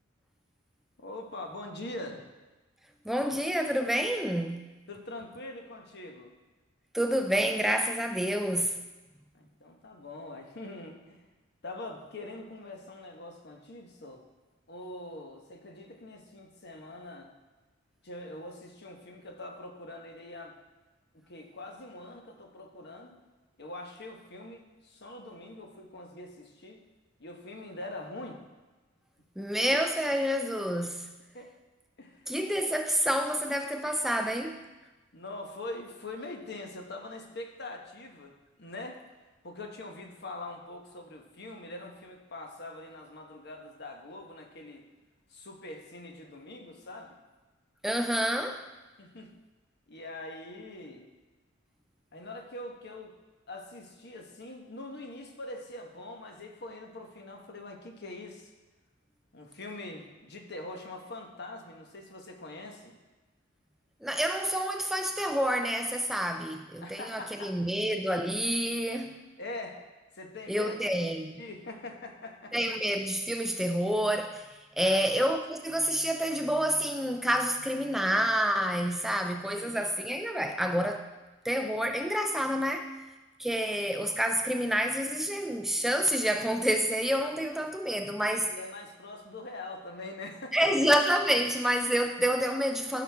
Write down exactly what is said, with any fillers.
Opa, bom dia. Bom dia, tudo bem? Tudo tranquilo e contigo? Tudo bem, graças a Deus. Ah, então tá bom, uai. Tava querendo conversar um negócio contigo, só. Ô, você acredita que nesse fim de semana tinha- eu assisti um filme que eu tava procurando ele há o quê? Quase um ano que eu tô procurando. Eu achei o filme, só no domingo eu fui conseguir assistir e o filme ainda era ruim. Meu Senhor Jesus, que decepção você deve ter passado, hein? Não, foi, foi meio tenso. Eu tava na expectativa, né? Porque eu tinha ouvido falar um pouco sobre o filme. Ele era um filme que passava ali nas madrugadas da Globo, naquele super cine de domingo, sabe? Aham. E aí, aí na hora que eu, que eu assisti assim, no, no início parecia bom, mas aí foi indo pro final, eu falei, uai, o que que é isso? Um filme de terror chama Fantasma, não sei se você conhece. Não, eu não sou muito fã de terror, né? Você sabe. Eu tenho aquele medo ali. É, você tem Eu medo de tenho. assistir? Tenho medo de filmes de terror. É, eu consigo assistir até de boa, assim, casos criminais, sabe? Coisas assim, ainda vai. Agora, terror é engraçado, né? Que os casos criminais existem chances de acontecer e eu não tenho tanto medo, mas E é mais próximo do real também, né? exatamente, mas eu, eu tenho medo de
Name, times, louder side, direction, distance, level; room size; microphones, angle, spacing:
voice 1, 1.0-2.2 4.9-6.3 9.3-11.2 11.6-14.2 14.7-17.3 18.0-20.5 21.3-23.1 23.6-26.8 27.2-28.4 31.3-31.5 32.0-32.3 35.1-39.0 39.4-44.8 45.3-47.2 49.0-49.4 49.9-51.1 52.1-53.1 53.5-58.5 59.3-63.0 66.8-67.6 69.4-69.8 70.1-71.0 71.4-72.7 74.8-75.1 79.5-79.9 88.2-90.6, left 2 dB, 55° left, 1.2 m, -43 dB
voice 2, 3.1-4.7 6.9-8.8 29.4-31.1 32.3-34.6 47.8-48.7 64.0-69.2 70.5-71.4 72.5-74.5 74.8-81.1 81.4-82.9 83.4-88.5 90.5-93.0, equal, ahead, 0.3 m, -28 dB
14.5 x 6.0 x 3.5 m
head